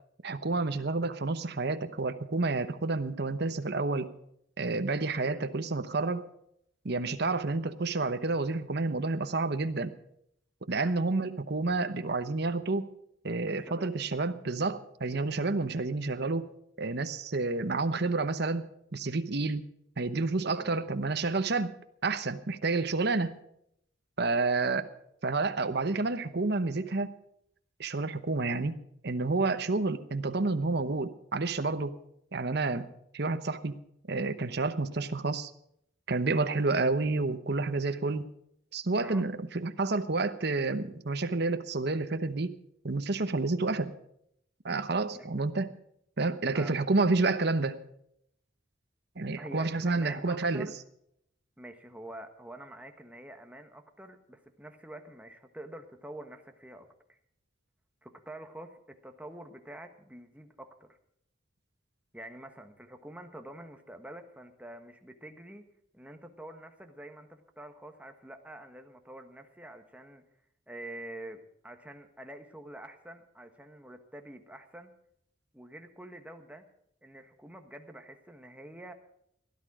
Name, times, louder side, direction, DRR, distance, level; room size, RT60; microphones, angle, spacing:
voice 1, 0.2-4.1 4.6-6.3 6.8-9.9 10.7-12.9 13.2-16.5 16.8-19.6 20.0-21.7 22.0-23.4 24.2-24.9 25.2-27.1 27.8-28.8 29.0-32.0 32.3-32.9 33.1-33.8 34.1-35.5 36.1-38.3 38.7-42.6 42.8-43.9 44.6-45.8 46.2-47.8 49.2-50.7, right 3 dB, 55° right, 10 dB, 0.9 m, -29 dB
voice 2, 13.5-13.9 20.5-20.8 39.0-39.2 45.2-45.3 46.5-46.7 49.3-50.7 51.6-57.2 58.0-60.9 62.1-65.6 65.9-70.2 70.7-74.9 75.5-76.6 77.0-78.9, right 1 dB, 5° right, 5 dB, 1.2 m, -47 dB
17.0 x 11.5 x 4.9 m, 0.73 s
head